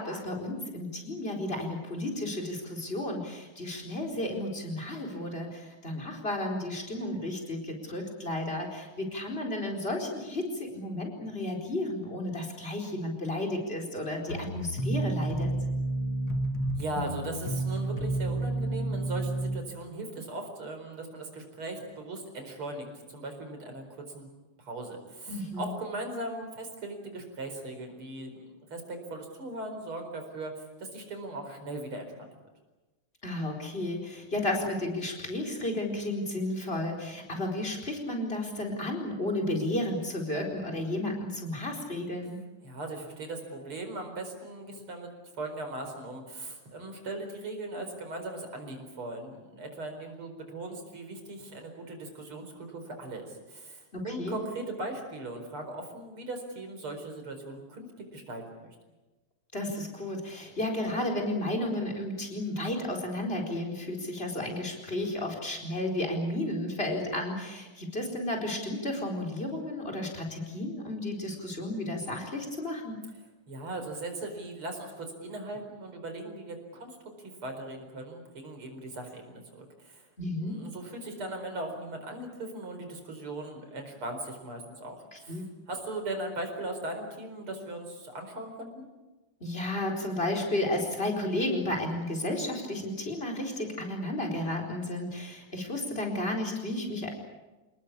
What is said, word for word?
Gab es bei uns im Team ja wieder eine politische Diskussion, die schnell sehr emotional wurde. Danach war dann die Stimmung richtig gedrückt, leider. Wie kann man denn in solchen hitzigen Momenten reagieren, ohne dass gleich jemand beleidigt ist oder die Atmosphäre leidet? Ja, also das ist nun wirklich sehr unangenehm. In solchen Situationen hilft es oft, ähm, dass man das Gespräch bewusst entschleunigt, zum Beispiel mit einer kurzen Pause. Auch Mhm. gemeinsam festgelegte Gesprächsregeln wie respektvolles Zuhören sorgen dafür, dass die Stimmung auch schnell wieder entspannter wird. Ah, okay. Ja, das mit den Gesprächsregeln klingt sinnvoll. Aber wie spricht man das denn an, ohne belehrend zu wirken oder jemanden zu maßregeln? Ja, also ich verstehe das Problem. Am besten gehst du damit folgendermaßen um. Ähm, stelle die Regeln als gemeinsames Anliegen vor, in- etwa indem du betonst, wie wichtig eine gute Diskussionskultur für alle ist. Nenn Okay. konkrete Beispiele und frage offen, wie das Team solche Situationen künftig gestalten möchte. Das ist gut. Ja, gerade wenn die Meinungen im Team weit auseinandergehen, fühlt sich ja so ein Gespräch oft schnell wie ein Minenfeld an. Gibt es denn da bestimmte Formulierungen oder Strategien, um die Diskussion wieder sachlich zu machen? Ja, also Sätze wie lass uns kurz innehalten und überlegen, wie wir konstruktiv weiterreden können, bringen eben die Sachebene zurück. Mm, Mhm. So fühlt sich dann am Ende auch niemand angegriffen und die Diskussion entspannt sich meistens auch. Okay. Hast du denn ein Beispiel aus deinem Team, das wir uns anschauen könnten? Ja, zum Beispiel, als zwei Kollegen bei einem gesellschaftlichen Thema richtig aneinander geraten sind. Ich wusste dann gar nicht, wie ich mich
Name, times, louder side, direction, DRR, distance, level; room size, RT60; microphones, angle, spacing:
voice 1, 0.0-15.5 25.3-25.7 33.2-42.4 53.9-54.3 59.5-73.0 80.2-80.6 85.1-85.4 89.4-97.1, left 1 dB, 25° left, 1 dB, 4.6 m, -33 dB
sound 1, 14.3-19.6, right 2 dB, 60° left, 2.6 m, -30 dB
voice 2, 16.7-24.3 24.6-32.3 42.6-45.1 45.4-58.8 73.5-80.1 80.4-88.9, right 2 dB, 80° right, 4 dB, 5.4 m, -39 dB
28.0 x 19.5 x 8.5 m, 1.1 s
omnidirectional pair, 2.3 m